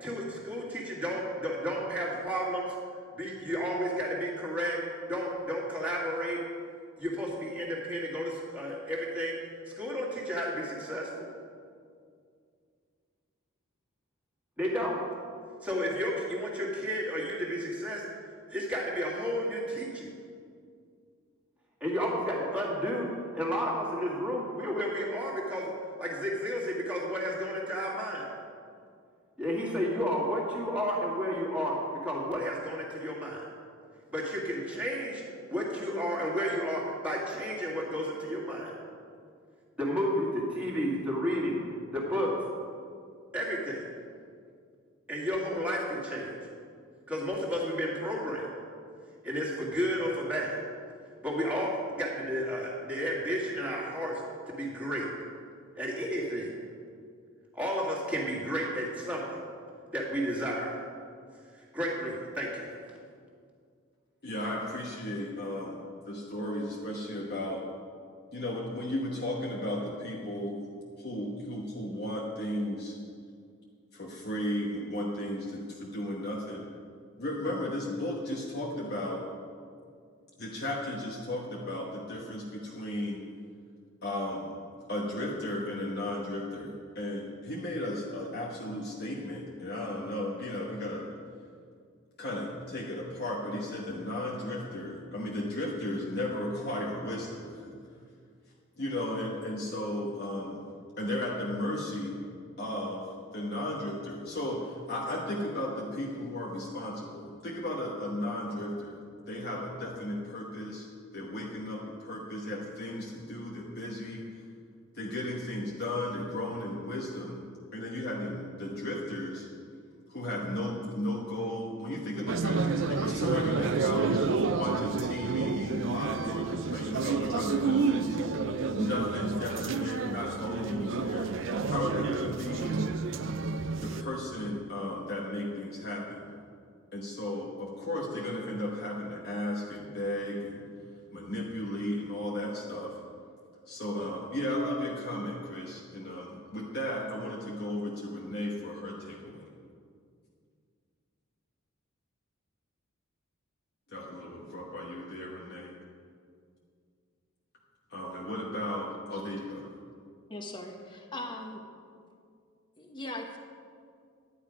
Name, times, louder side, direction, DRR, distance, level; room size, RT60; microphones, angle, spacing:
voice 1, 0.0-2.7 3.1-4.8 5.1-6.4 7.0-9.4 9.8-11.3 14.6-15.0 15.6-18.0 18.5-20.1 21.8-23.1 23.3-28.3 29.4-31.7 32.0-33.5 34.1-38.7 39.8-41.6 41.9-42.3 43.3-43.8 45.1-46.3 47.1-48.5 49.2-50.6 51.2-54.2 54.5-55.1 55.8-56.5 57.5-59.4 59.9-60.8 61.7-62.7, equal, 5° right, -5 dB, 2.2 m, -32 dB
voice 2, 64.2-67.6 68.3-70.6 71.0-72.9 73.9-76.7 77.2-79.2 80.4-83.2 84.0-84.6 84.9-91.1 92.2-97.8 98.8-100.6 101.0-102.2 102.6-109.0 109.3-110.9 111.1-114.2 114.9-117.4 117.7-119.5 120.1-124.2 124.5-128.2 128.7-131.3 131.7-132.8 133.8-136.3 136.9-140.7 141.1-143.0 143.7-149.5 153.9-155.8 157.9-159.7, left 1 dB, 50° left, -3 dB, 1.1 m, -35 dB
sound 1, 122.3-134.0, right 4 dB, 65° right, 0.5 m, -30 dB
voice 3, 160.3-161.6 162.8-163.4, left 1 dB, 25° left, 3 dB, 1.1 m, -39 dB
11.5 x 9.8 x 5.0 m, 2.2 s
head